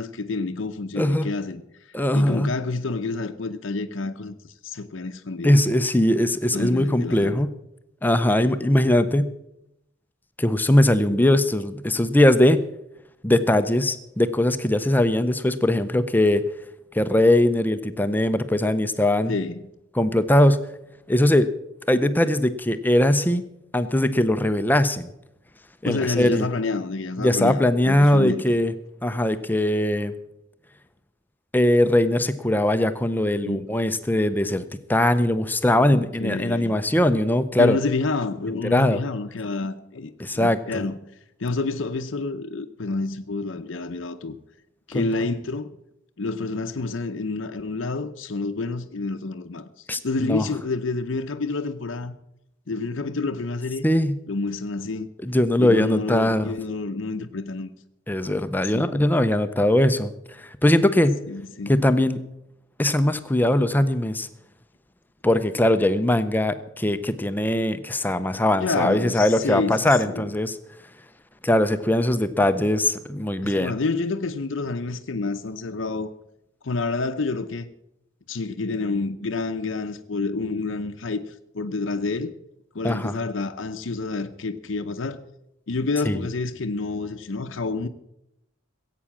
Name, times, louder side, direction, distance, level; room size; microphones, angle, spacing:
voice 1, 0.0-4.3 4.6-5.8 6.5-7.4 19.3-19.6 25.8-28.6 33.4-33.7 35.9-36.7 37.6-41.0 41.4-44.4 44.9-45.7 46.2-52.1 52.7-53.8 54.3-55.1 55.6-57.7 58.7-58.9 61.3-61.7 68.6-70.3 73.4-76.1 76.6-77.7 78.3-82.3 82.7-85.2 85.7-87.9, left 3 dB, 70° left, 0.7 m, -29 dB
voice 2, 1.0-1.3 1.9-2.5 5.4-7.5 8.0-9.3 10.4-12.6 13.2-16.4 16.9-19.3 19.9-20.6 21.1-21.5 21.9-23.4 23.7-25.1 25.8-26.5 27.2-28.7 29.0-30.1 31.5-34.6 34.9-37.8 38.7-39.0 40.2-40.8 44.9-45.1 49.9-50.5 53.8-54.2 55.2-56.5 58.1-60.1 60.4-61.2 61.7-62.2 62.8-64.3 65.2-70.6 71.4-73.7 82.8-83.1 86.1-86.2, left 1 dB, 10° left, 0.6 m, -20 dB
16.0 x 8.5 x 7.2 m
head